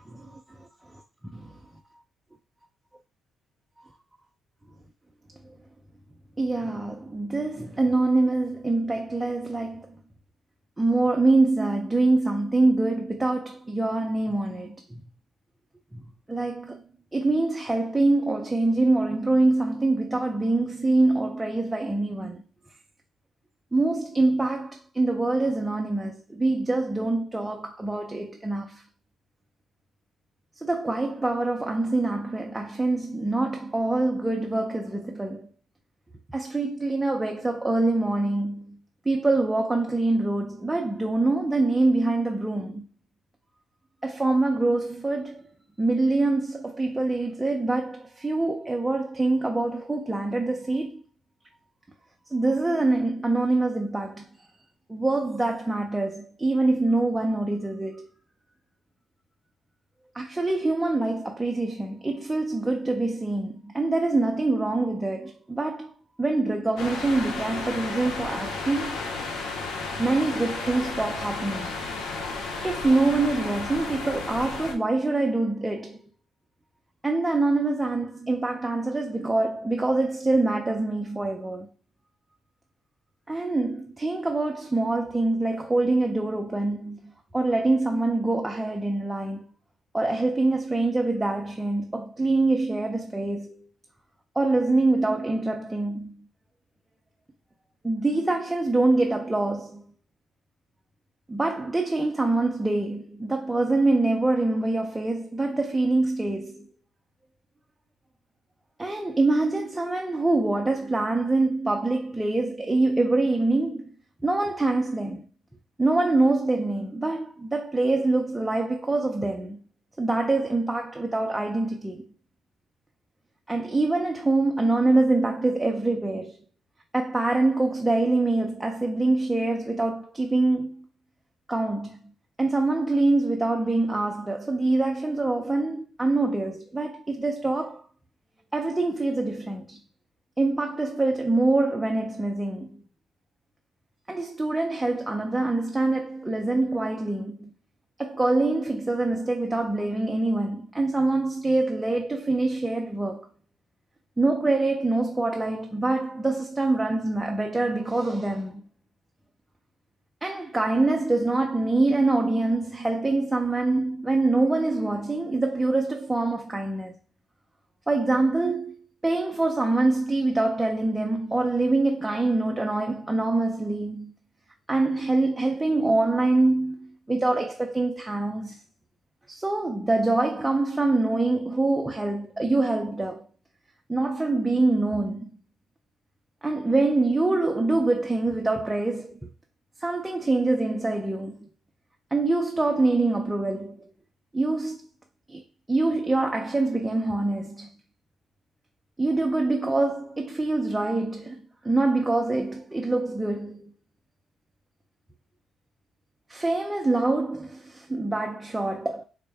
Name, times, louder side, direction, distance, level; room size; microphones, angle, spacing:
voice 1, 6.4-9.9 10.8-15.0 15.9-16.8 17.1-22.4 23.7-28.8 30.6-35.5 36.3-42.9 44.0-45.4 45.8-51.0 52.3-54.3 54.9-58.1 60.1-65.9 66.2-69.0 70.0-71.8 72.6-76.0 77.0-81.7 83.3-89.5 89.9-93.7 94.4-96.3 97.8-99.8 101.3-106.7 108.8-113.9 114.2-115.3 115.8-119.6 120.0-122.1 123.5-126.4 126.9-130.8 131.5-132.0 132.4-137.8 138.5-139.8 140.4-142.8 144.1-147.5 148.0-153.3 154.2-158.6 160.2-167.0 167.9-168.8 169.0-174.1 174.7-178.6 179.3-183.3 183.9-185.3 186.4-189.3 189.8-191.5 192.1-193.9 194.3-194.8 195.3-195.4 195.7-197.7 199.0-203.7 206.3-209.0, right 2 dB, 15° right, 0.5 m, -25 dB
sound 1, 66.8-74.7, left 3 dB, 85° left, 0.8 m, -33 dB
4.1 x 2.1 x 3.4 m
cardioid pair, 90°, 0 cm